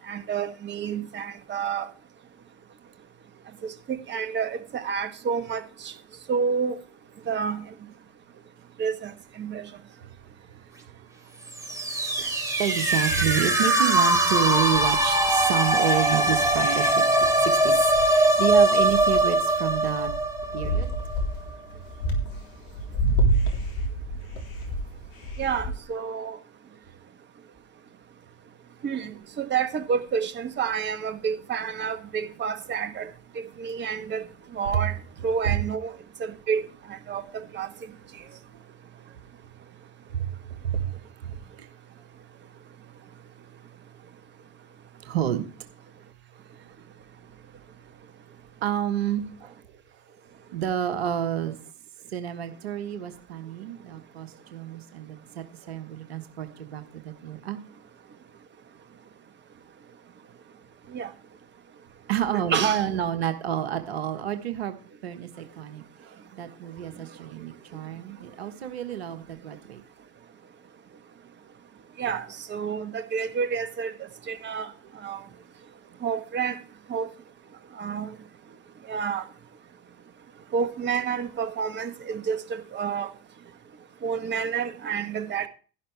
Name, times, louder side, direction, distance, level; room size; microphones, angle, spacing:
voice 1, 0.1-1.9 3.6-5.9 6.3-6.8 7.3-7.6 8.8-9.1 9.4-9.6 25.4-26.4 28.8-29.1 29.4-33.1 33.3-34.2 34.5-34.9 35.2-35.9 36.2-36.6 37.1-37.7 60.9-61.1 62.3-62.9 72.0-73.9 74.3-74.7 75.0-75.2 76.0-76.6 76.9-77.1 77.8-78.1 78.9-79.2 80.5-83.1 84.0-85.5, right 6 dB, 35° right, 1.3 m, -29 dB
sound 1, 11.5-21.2, right 2 dB, 10° right, 3.4 m, -22 dB
voice 2, 12.2-17.0 17.4-20.1 20.5-20.9 34.7-34.8 35.4-35.5 38.2-38.6 39.1-39.2 40.1-40.9 41.2-41.7 45.0-45.4 48.6-49.6 50.5-51.6 52.1-57.6 62.1-64.8 65.0-65.8 66.3-69.8, right 10 dB, 80° right, 1.3 m, -29 dB
sound 2, 14.8-25.7, right 1 dB, 70° left, 3.3 m, -30 dB
11.5 x 11.5 x 3.3 m
hypercardioid pair, 70°, 30 cm